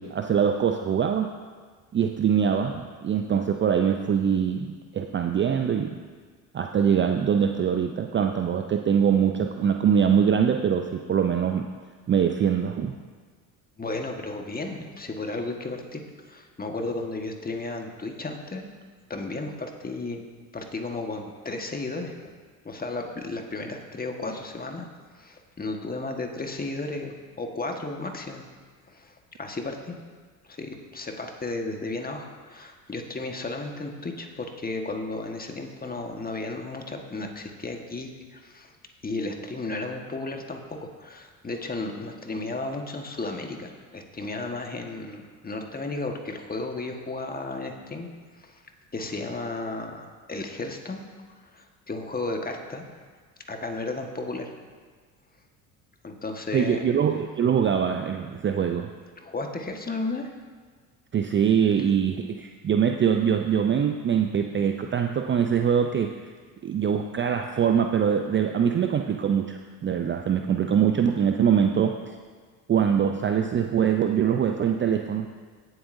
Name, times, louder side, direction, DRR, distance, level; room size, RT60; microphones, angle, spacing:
voice 1, 0.0-1.3 1.9-6.0 6.5-11.7 12.1-12.9 56.5-58.9 61.1-66.2 66.6-72.0 72.7-75.3, right 8 dB, 25° right, 5 dB, 0.5 m, -23 dB
voice 2, 13.8-16.0 16.3-18.6 19.1-20.2 20.5-22.1 22.6-24.9 25.1-28.4 28.9-29.1 29.4-29.9 30.4-38.7 39.0-48.1 48.4-48.6 48.9-51.0 51.5-52.8 53.5-54.5 56.0-56.8 59.2-60.3, left 2 dB, 20° left, 3 dB, 1.5 m, -34 dB
17.0 x 7.9 x 2.7 m, 1.5 s
hypercardioid pair, 65°, 44 cm